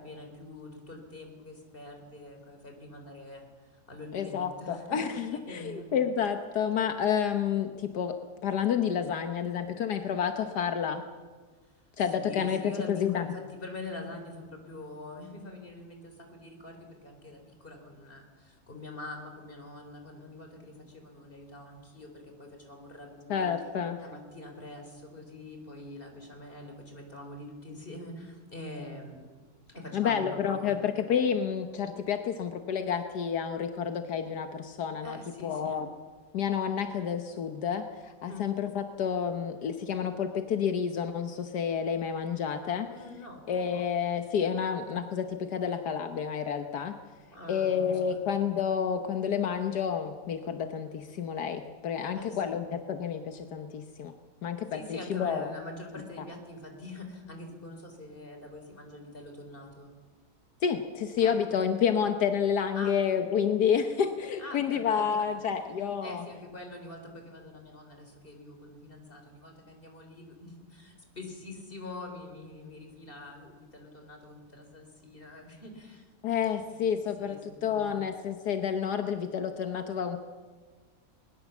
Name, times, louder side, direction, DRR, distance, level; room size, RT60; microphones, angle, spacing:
voice 1, 0.0-5.9 11.6-11.8 12.2-23.4 24.0-29.3 29.7-30.9 35.0-35.8 38.3-38.5 42.8-43.4 47.3-48.2 52.1-52.6 54.7-59.9 61.2-61.4 62.8-63.2 64.4-65.6 66.0-76.1 76.7-76.8 77.2-78.0, left 2 dB, 35° left, 4 dB, 4.1 m, -45 dB
voice 2, 4.1-8.2 8.4-11.0 12.0-12.6 12.9-13.3 23.3-24.0 29.9-35.9 36.3-42.9 43.5-46.9 47.5-54.1 54.4-55.5 60.6-66.2 76.2-80.2, left 7 dB, 80° left, 7 dB, 1.6 m, -29 dB
21.0 x 21.0 x 7.2 m, 1.5 s
omnidirectional pair, 1.7 m